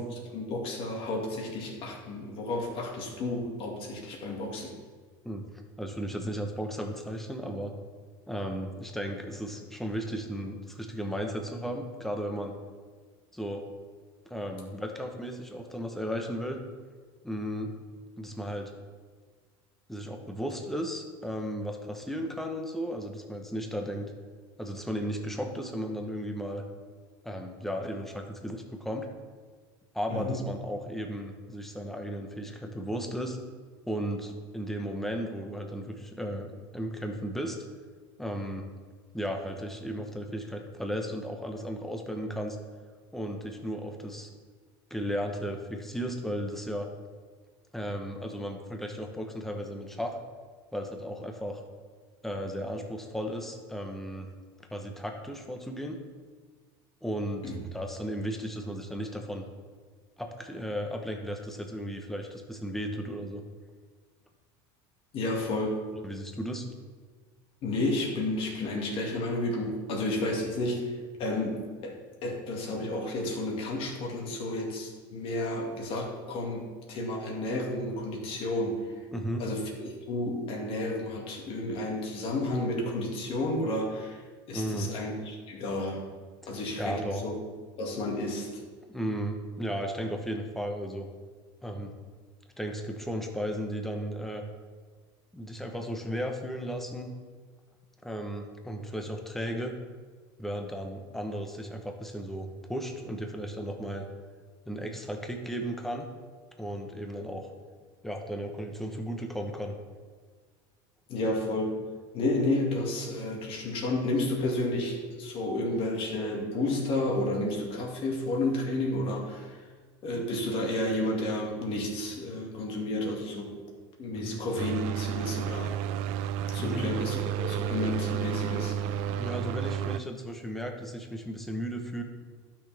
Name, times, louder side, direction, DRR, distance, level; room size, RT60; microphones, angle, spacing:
voice 1, 0.0-4.7 30.1-30.5 57.4-57.6 65.1-65.8 67.6-70.9 71.2-78.8 79.4-79.7 80.1-86.0 86.5-87.4 87.8-88.6 111.1-111.8 112.1-119.6 120.0-123.6 124.0-125.7 126.5-128.8, left 2 dB, 45° left, 0 dB, 2.2 m, -31 dB
voice 2, 5.8-7.7 8.3-12.5 13.3-13.6 14.3-16.6 17.2-17.7 18.2-18.7 19.9-24.1 24.6-26.6 27.2-29.1 29.9-33.4 33.8-36.5 36.7-37.6 38.2-38.6 39.1-42.6 43.1-44.3 44.9-46.9 47.7-50.1 50.7-51.6 52.2-54.3 54.7-56.0 57.0-59.5 60.2-63.4 66.0-66.7 79.1-79.4 84.5-85.0 86.8-87.2 88.9-91.1 91.6-91.9 92.6-94.4 95.3-97.1 98.0-99.8 100.4-104.0 104.7-106.1 106.6-107.5 108.0-109.7 124.2-124.4 126.6-126.9 129.1-132.0, equal, ahead, 3 dB, 1.1 m, -35 dB
sound 1, 124.6-130.0, right 10 dB, 60° right, 0.4 m, -31 dB
12.0 x 6.1 x 3.5 m, 1.5 s
supercardioid pair, 125°, 13 cm